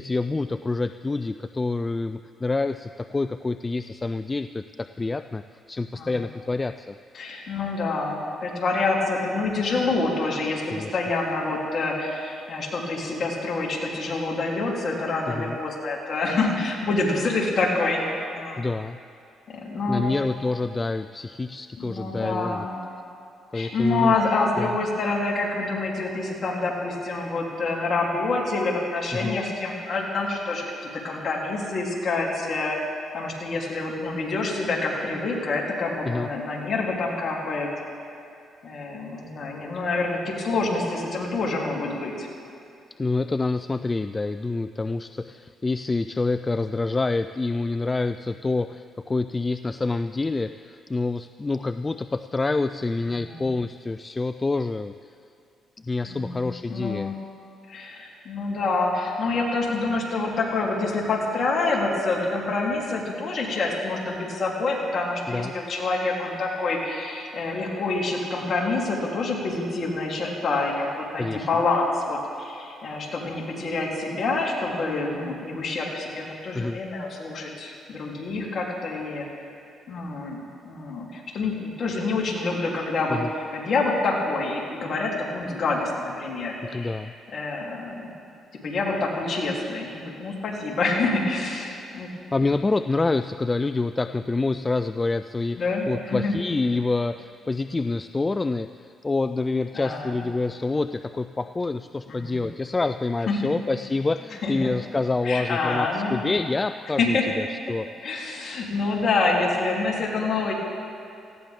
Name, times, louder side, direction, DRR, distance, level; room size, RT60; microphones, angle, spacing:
voice 1, 0.0-7.0 10.7-10.9 15.3-15.6 18.6-19.0 19.9-22.7 23.5-24.2 24.6-24.7 29.1-29.4 36.0-36.3 43.0-55.1 55.8-57.1 65.3-65.5 71.2-71.5 76.5-76.9 83.1-83.3 86.6-87.1 92.3-107.9, left 3 dB, 25° left, 10 dB, 0.3 m, -27 dB
voice 2, 7.1-18.0 18.3-18.6 19.5-20.0 21.8-22.7 23.5-30.6 31.0-32.8 33.1-37.7 38.6-42.3 53.2-53.4 56.1-57.1 57.7-70.9 71.1-79.2 79.9-87.0 87.3-88.1 88.6-92.1 95.5-96.3 99.7-100.1 102.1-102.4 103.3-103.4 104.4-104.7 105.2-106.2 107.0-107.2 108.0-110.5, left 3 dB, 50° left, -3 dB, 3.3 m, -27 dB
18.5 x 16.0 x 3.6 m, 2.5 s
cardioid pair, 90°, 0 cm